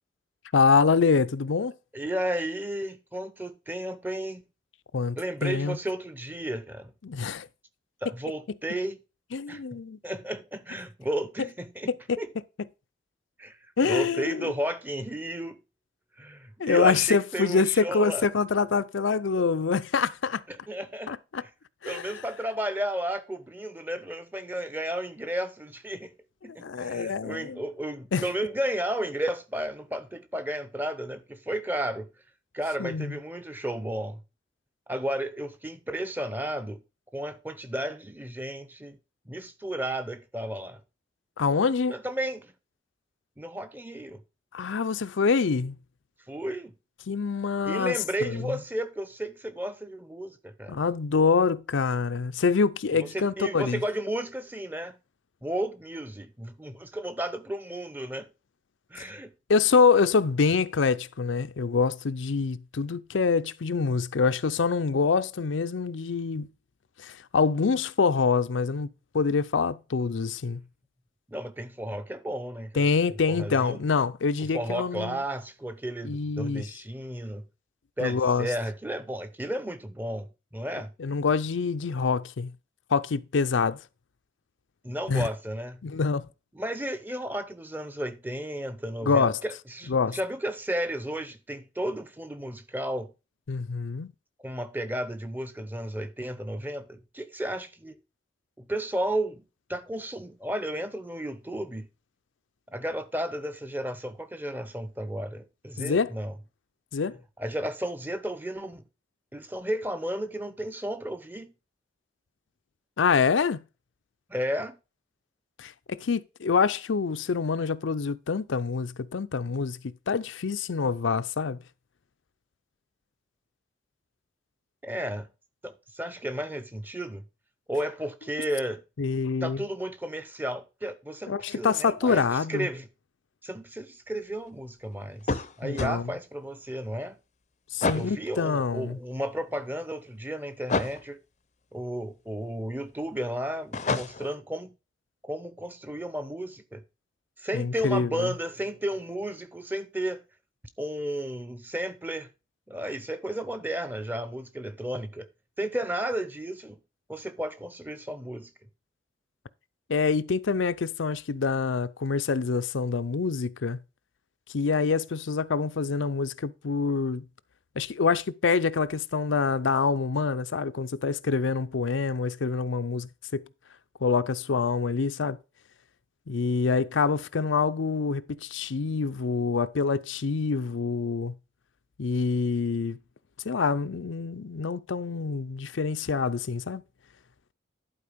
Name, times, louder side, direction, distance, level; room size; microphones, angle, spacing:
voice 1, 0.5-1.7 4.9-5.8 7.0-7.5 9.3-10.0 11.4-11.5 12.1-12.2 13.8-14.5 16.6-20.4 21.1-21.4 21.8-22.2 26.4-27.6 28.1-28.2 32.8-33.2 41.4-41.9 44.5-45.8 47.1-47.9 48.2-48.6 50.7-53.8 59.5-66.5 67.0-68.9 69.1-70.6 72.8-75.2 76.0-76.7 78.0-78.5 81.0-82.5 82.9-83.8 85.1-85.2 85.8-86.3 89.1-89.4 89.9-90.2 93.5-94.1 105.8-106.1 106.9-107.2 113.0-113.6 115.6-119.8 120.1-121.6 129.0-129.6 131.3-132.7 135.6-136.1 137.7-139.0 147.5-148.3 159.9-163.8 164.5-167.2 167.8-173.4 174.0-175.4 176.3-181.3 182.0-183.0 183.4-186.8, left 5 dB, 85° left, 0.5 m, -26 dB
voice 2, 1.9-4.4 5.2-6.9 8.0-9.0 9.5-11.9 12.2-12.3 13.4-15.6 16.2-18.3 20.5-21.2 21.9-26.1 26.4-32.1 32.5-34.2 34.9-36.8 37.1-39.0 39.3-40.8 41.9-42.5 43.4-44.2 46.3-46.7 47.6-50.8 52.9-55.0 55.4-58.3 58.9-59.3 71.3-72.8 73.3-73.8 74.5-77.5 78.0-80.9 84.8-85.8 86.5-93.1 94.4-98.0 98.6-99.4 99.7-101.9 102.7-106.3 107.4-108.8 109.3-111.5 114.3-114.8 124.8-125.3 125.6-127.2 127.7-128.8 129.4-132.9 133.4-137.2 137.9-141.2 141.7-144.7 145.2-146.8 147.4-150.2 150.8-152.3 152.7-155.3 155.6-156.8 157.1-158.5, right 1 dB, 10° right, 0.7 m, -33 dB
sound 1, 135.2-135.9 137.8-138.1 140.7-141.0 143.7-144.3, left 3 dB, 40° left, 0.5 m, -28 dB
11.0 x 4.4 x 5.1 m
head